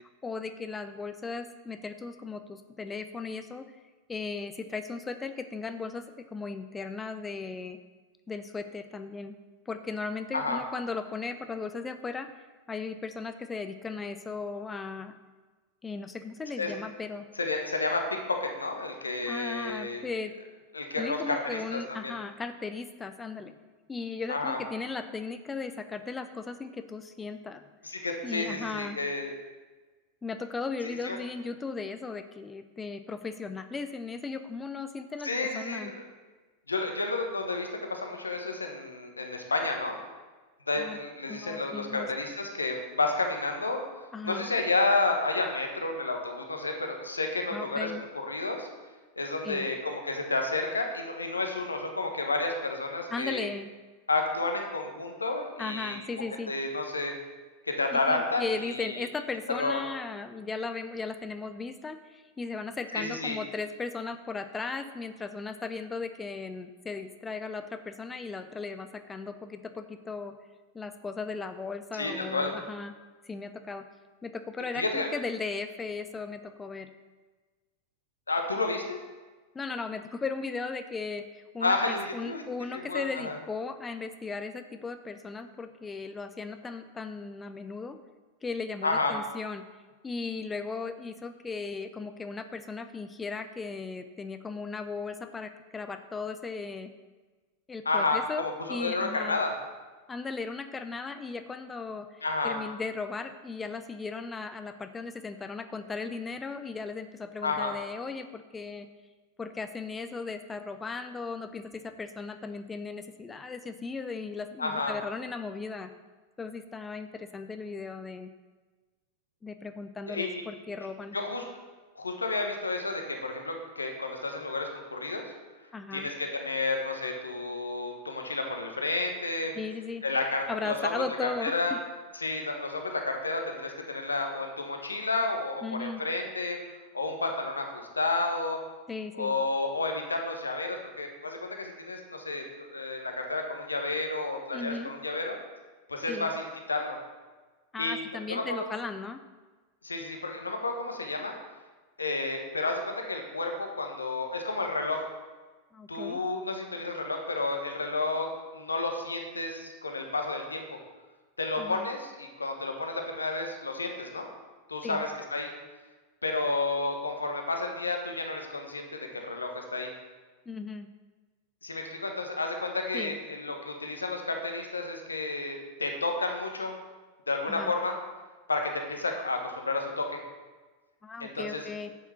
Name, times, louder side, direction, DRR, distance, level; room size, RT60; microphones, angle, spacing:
voice 1, 0.2-3.7 4.1-7.8 8.3-9.4 9.7-12.3 12.7-15.1 15.8-17.3 19.3-20.3 20.9-23.5 23.9-27.6 28.2-29.0 30.2-35.9 40.8-41.0 41.3-42.1 44.1-44.5 47.5-48.0 49.4-49.7 53.1-53.7 55.6-56.5 57.9-70.3 70.7-72.9 73.2-73.8 74.2-76.9 79.5-88.0 88.4-89.6 90.0-96.9 97.7-99.4 100.1-108.9 109.4-115.9 116.4-118.3 119.4-121.2 125.7-126.1 129.5-130.0 130.5-131.8 135.6-136.0 138.9-139.3 144.5-144.9 146.1-146.3 147.7-149.2 155.7-156.2 161.6-161.9 164.8-165.1 170.5-170.9 172.9-173.2 177.5-177.7 181.0-181.9, left 4 dB, 15° left, 9 dB, 0.7 m, -37 dB
voice 2, 17.4-20.0 20.7-22.1 24.3-24.6 27.8-29.3 30.8-31.2 35.2-36.1 36.7-40.0 40.7-43.8 44.2-47.9 48.3-48.7 49.2-53.5 54.1-57.1 57.6-59.1 59.6-59.8 62.9-63.4 71.9-72.5 74.7-75.1 78.3-79.0 81.6-82.4 82.7-83.4 88.8-89.1 97.8-99.5 102.2-102.6 107.4-107.7 114.6-114.9 120.1-120.4 121.1-121.5 121.9-125.2 125.9-129.5 130.0-131.7 132.1-136.6 136.9-138.6 139.2-145.4 145.9-147.0 147.8-148.7 149.8-151.3 152.0-155.1 155.9-158.3 158.5-160.8 161.4-164.3 164.7-165.5 166.2-169.9 171.6-176.7 177.3-177.9 178.5-180.2 181.2-181.6, left 3 dB, 80° left, 4 dB, 1.4 m, -31 dB
11.0 x 8.2 x 4.5 m, 1.3 s
figure-of-eight pair, 90°, 0 cm